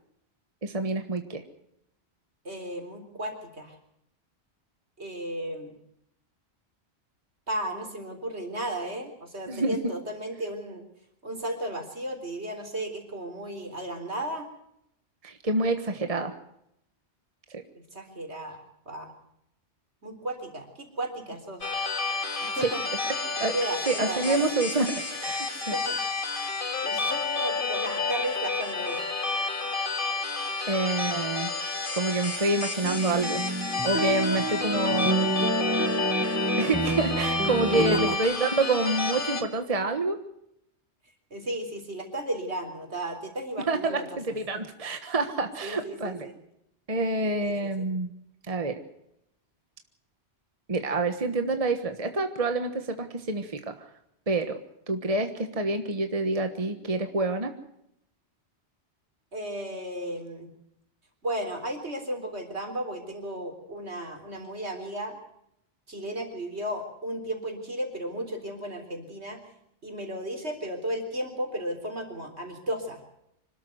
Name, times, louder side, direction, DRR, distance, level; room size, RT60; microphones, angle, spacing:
voice 1, 0.6-1.4 9.5-9.8 15.2-16.3 17.5-17.6 22.5-22.7 23.4-23.6 23.9-25.8 30.7-31.5 32.0-33.4 33.8-35.3 36.6-40.2 43.6-46.3 46.9-48.1 48.5-48.8 50.7-53.7 54.3-54.6 54.9-57.5, right 2 dB, 35° right, 7 dB, 1.4 m, -27 dB
voice 2, 2.4-3.8 5.0-5.8 7.5-10.8 11.2-14.5 17.9-18.6 18.9-19.1 20.0-21.6 22.4-22.8 23.5-24.4 25.6-26.0 26.8-29.0 37.6-38.2 41.3-44.2 45.6-46.4 47.4-47.7 59.3-60.5 61.2-65.2 65.9-69.4 69.8-73.0, right 1 dB, 75° right, 5 dB, 4.1 m, -34 dB
sound 1, 21.6-39.4, left 3 dB, 50° left, 2.2 m, -30 dB
sound 2, 32.8-38.2, right 2 dB, 10° right, 1.0 m, -29 dB
25.5 x 13.0 x 7.9 m, 0.78 s
omnidirectional pair, 1.1 m